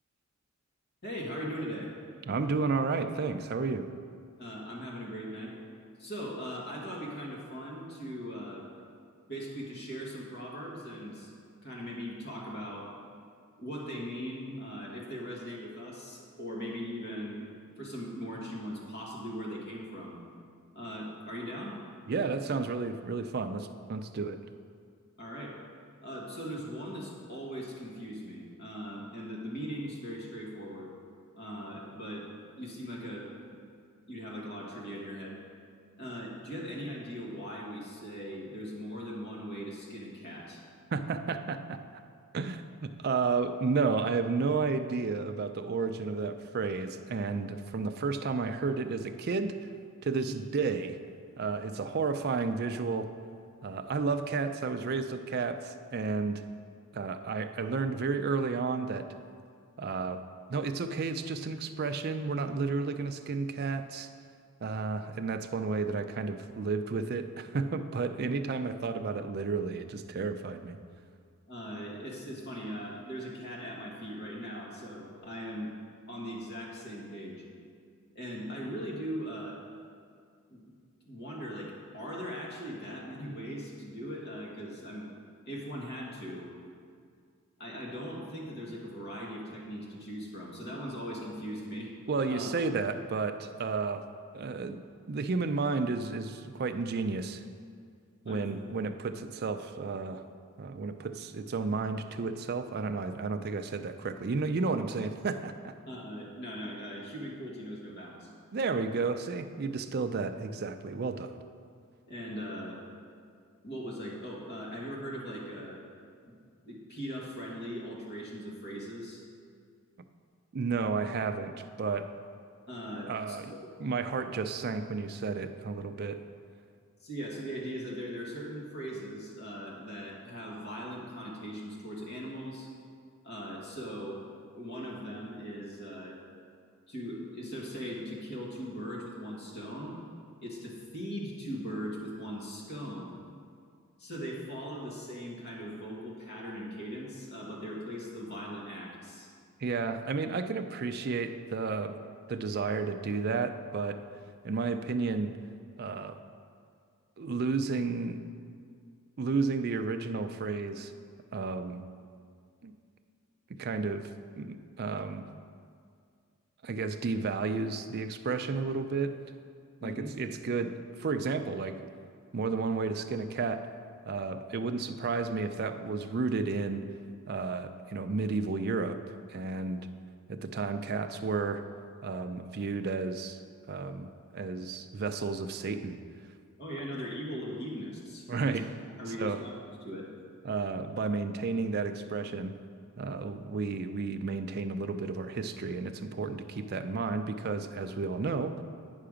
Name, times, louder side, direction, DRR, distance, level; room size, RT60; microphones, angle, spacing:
voice 1, 1.0-1.9 4.4-5.5 6.0-8.7 9.3-11.3 11.6-12.9 13.6-17.5 17.8-20.2 20.7-21.8 25.2-25.6 26.0-30.9 31.4-32.3 32.5-33.2 33.5-33.6 34.1-35.4 36.0-40.6 50.2-50.4 71.5-75.7 76.1-77.4 78.1-79.6 80.5-80.6 81.0-85.1 85.5-86.5 87.6-91.9 92.2-92.5 98.2-98.5 105.9-108.3 112.1-112.8 113.6-115.8 116.6-119.2 122.7-123.6 127.0-132.7 133.2-134.2 134.5-136.2 136.9-140.0 140.4-143.2 144.0-149.3 169.8-170.1 186.6-188.6 189.0-190.1, equal, 50° left, -3 dB, 1.7 m, -40 dB
voice 2, 2.2-3.9 22.1-24.4 40.9-42.0 42.3-42.6 43.0-49.5 50.0-51.0 51.4-53.1 53.6-56.4 56.9-59.1 59.8-60.2 60.5-64.1 64.6-70.8 92.1-94.0 94.3-94.8 95.1-97.4 98.2-100.2 100.6-105.7 108.5-111.3 120.5-122.1 123.1-123.5 123.8-126.2 149.6-152.0 152.3-154.0 154.4-155.3 155.8-156.2 157.2-158.2 159.2-160.9 161.3-161.8 162.6-162.7 163.5-164.1 164.4-165.2 166.6-169.1 169.8-171.8 172.3-173.7 174.1-176.8 177.3-179.0 179.3-179.9 180.3-181.6 182.0-183.4 183.7-184.1 184.3-186.0 188.3-188.6 189.2-189.4 190.4-192.5 193.0-198.6, right 4 dB, 45° right, 9 dB, 0.4 m, -32 dB
9.7 x 5.7 x 5.0 m, 2.1 s
head